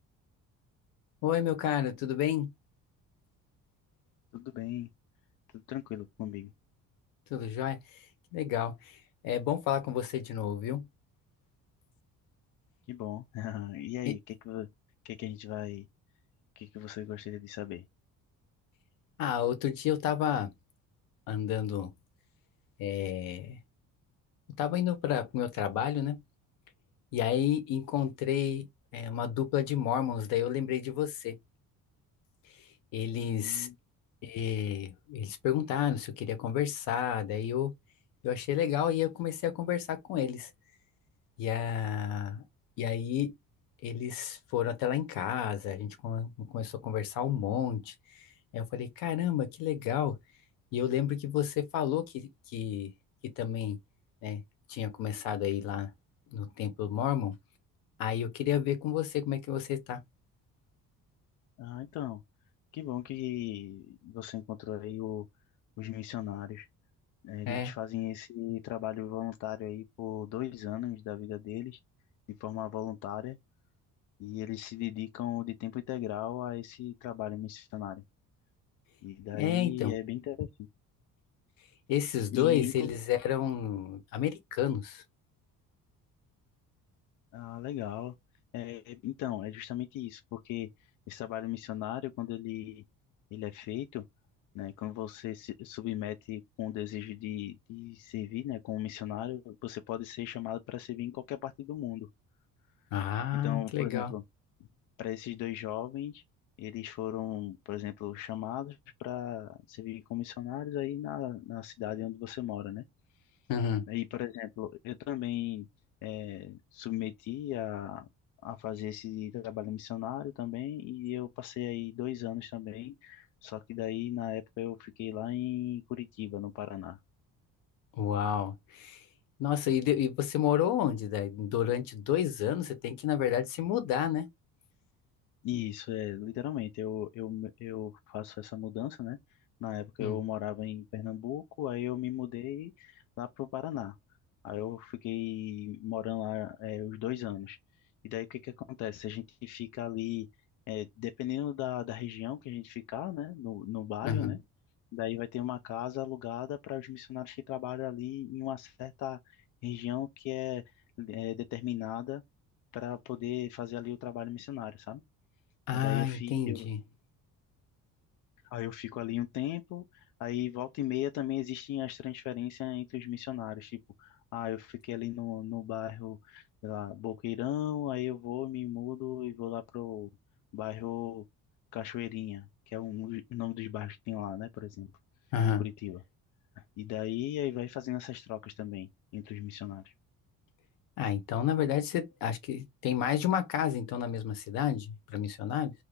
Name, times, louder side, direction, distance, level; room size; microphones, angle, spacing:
voice 1, 1.2-2.5 7.3-7.8 8.3-9.0 9.2-10.9 14.0-14.1 19.2-20.5 21.3-21.9 22.8-23.6 24.6-26.2 27.1-28.7 28.9-31.4 32.9-33.7 34.2-37.7 38.2-40.5 41.4-42.4 42.8-43.3 43.8-47.9 48.5-50.2 50.7-52.9 53.4-53.8 54.2-54.4 54.7-55.9 56.3-57.3 58.0-60.0 67.5-67.7 79.3-79.9 81.9-85.0 102.9-104.1 113.5-113.8 127.9-129.0 129.4-134.3 140.0-140.2 154.0-154.3 165.7-166.8 185.3-185.6 191.0-195.7, left 10 dB, 90° left, 0.9 m, -31 dB
voice 2, 4.3-4.9 5.7-6.5 12.9-14.7 15.0-15.9 16.6-17.9 33.3-33.7 61.6-62.2 62.7-65.3 65.8-66.7 67.2-71.8 72.4-73.4 74.2-78.0 79.0-80.5 82.3-82.9 87.3-88.1 88.5-90.7 91.1-92.8 93.3-94.0 94.5-102.1 103.4-104.2 105.0-106.2 106.6-112.8 113.9-115.7 116.0-118.1 118.4-127.0 135.4-139.2 139.6-144.0 144.4-147.6 148.0-150.3 150.7-154.4 154.9-159.4 159.6-160.6 161.0-162.2 162.7-165.0 165.7-166.7 168.5-180.1 180.5-181.2 181.7-184.9 185.6-186.0 186.6-189.9, left 13 dB, 65° left, 0.5 m, -37 dB
2.8 x 2.5 x 3.5 m
cardioid pair, 150°, 33 cm